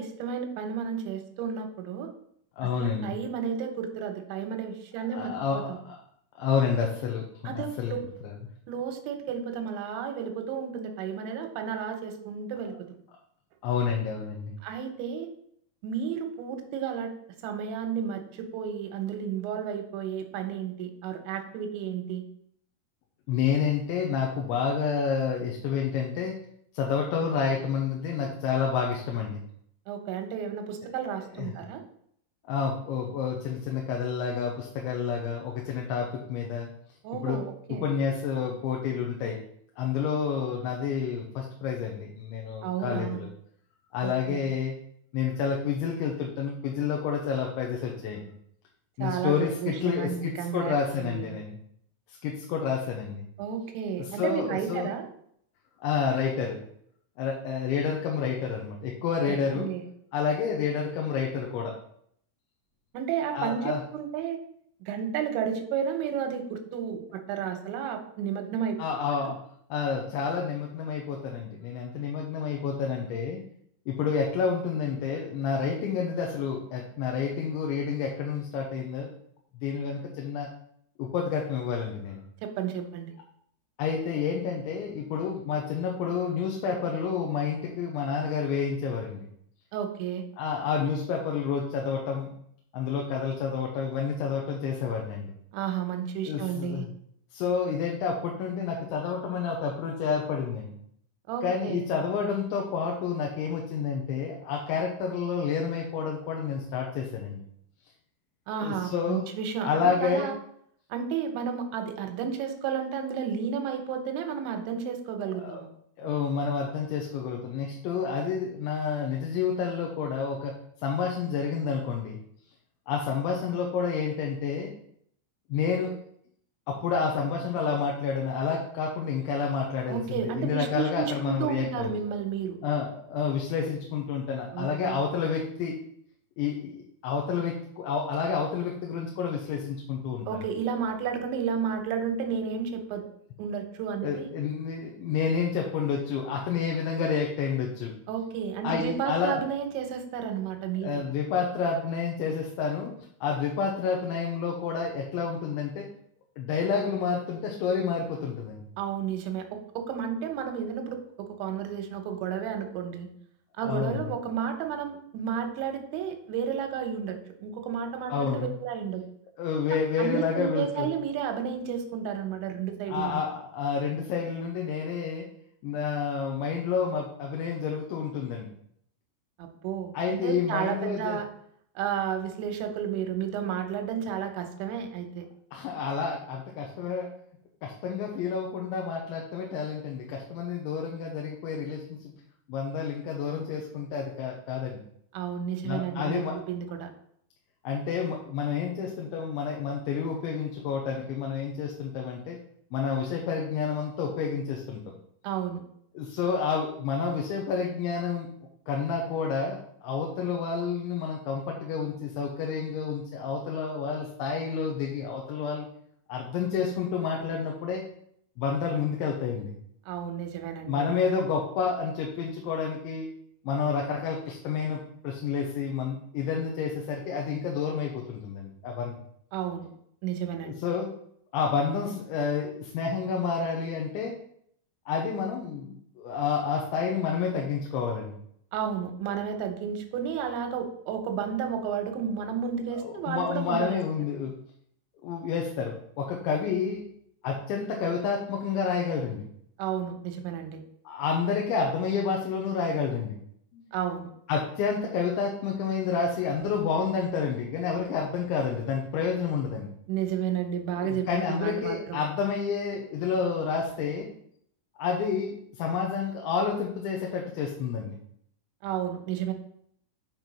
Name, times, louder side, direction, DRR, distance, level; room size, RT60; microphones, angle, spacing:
voice 1, 0.0-2.1 2.8-5.8 7.4-8.0 8.7-12.8 14.6-15.3 15.8-17.1 17.4-22.2 29.9-31.8 37.0-37.9 42.6-43.2 44.0-44.4 49.0-51.4 53.4-55.1 59.2-59.8 62.9-64.4 64.8-68.8 69.2-69.3 82.4-83.2 89.7-90.2 95.5-96.9 101.3-101.9 108.5-110.4 110.9-115.7 129.9-132.6 134.5-135.0 140.3-143.0 143.4-144.3 148.1-151.0 158.8-163.1 163.6-169.0 170.0-173.2 179.4-181.3 181.8-185.3 195.1-196.9 205.2-205.6 219.9-220.9 229.3-229.7 230.0-230.6 238.5-243.8 249.6-250.6 253.7-254.1 259.9-262.0 268.6-269.3, right 8 dB, 85° right, 5 dB, 3.3 m, -32 dB
voice 2, 2.6-3.2 5.1-6.0 6.4-8.0 8.2-8.3 13.6-14.5 23.3-26.4 26.7-29.4 31.4-31.6 32.5-36.7 37.2-37.4 37.8-39.4 39.8-43.3 43.9-44.8 45.1-48.2 49.0-51.6 52.2-53.3 54.0-54.9 55.8-56.6 57.2-59.7 60.1-61.8 63.3-63.8 68.8-69.4 69.7-73.4 73.9-79.1 79.6-80.5 81.0-82.2 83.8-89.3 90.4-92.4 92.7-95.3 96.2-96.9 97.3-100.7 101.4-107.4 108.6-109.3 109.6-110.3 115.4-115.6 116.0-120.6 120.8-122.2 122.9-124.7 125.5-125.9 126.7-131.9 132.6-135.8 136.4-140.5 144.0-147.9 148.6-149.4 150.8-152.9 153.2-155.9 156.4-158.6 163.6-164.0 168.1-168.5 169.4-170.9 172.9-175.3 175.6-178.5 179.9-181.2 185.5-187.1 187.6-192.1 192.5-194.8 195.6-196.4 197.6-202.4 202.7-204.9 205.9-208.3 208.7-215.7 216.1-217.8 218.4-219.6 220.7-223.1 223.4-228.9 230.4-230.9 231.3-234.2 234.9-238.1 242.7-244.3 245.0-246.8 247.2-249.3 250.9-253.2 253.5-253.6 254.3-259.7 260.8-264.1 264.8-268.0, left 6 dB, 90° left, 1 dB, 3.3 m, -29 dB
7.8 x 4.5 x 5.3 m, 0.67 s
omnidirectional pair, 5.1 m